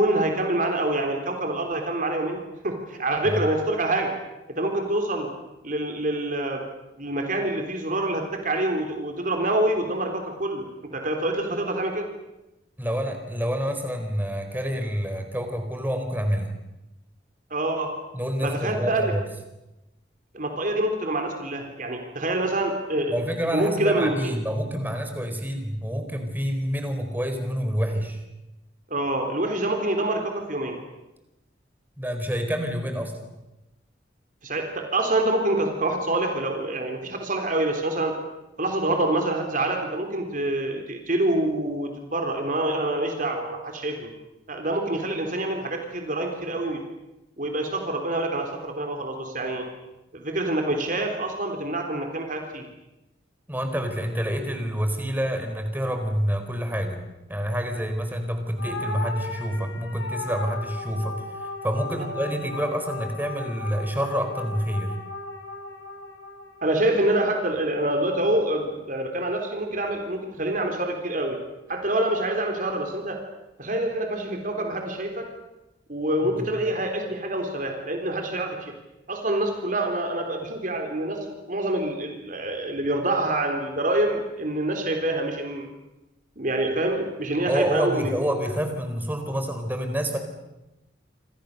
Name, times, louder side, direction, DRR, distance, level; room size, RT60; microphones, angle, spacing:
voice 1, 0.0-4.1 4.5-5.3 5.6-6.6 7.0-10.7 10.9-12.1 17.5-17.9 18.4-19.1 20.3-23.2 23.5-24.4 28.9-30.8 34.4-38.1 38.6-44.1 44.5-46.8 47.4-49.7 50.1-52.7 62.0-62.1 66.6-71.4 71.7-73.2 73.6-75.3 75.9-78.7 79.1-85.7 86.4-88.2, right 1 dB, 45° right, 4 dB, 3.7 m, -26 dB
voice 2, 12.8-16.5 18.1-19.2 23.1-28.2 32.0-33.3 53.5-57.0 57.3-61.2 61.6-64.9 76.2-76.5 87.4-90.2, equal, 10° right, 6 dB, 4.3 m, -27 dB
sound 1, 58.6-67.2, left 2 dB, 90° left, 5.2 m, -36 dB
27.5 x 26.5 x 6.7 m, 0.96 s
head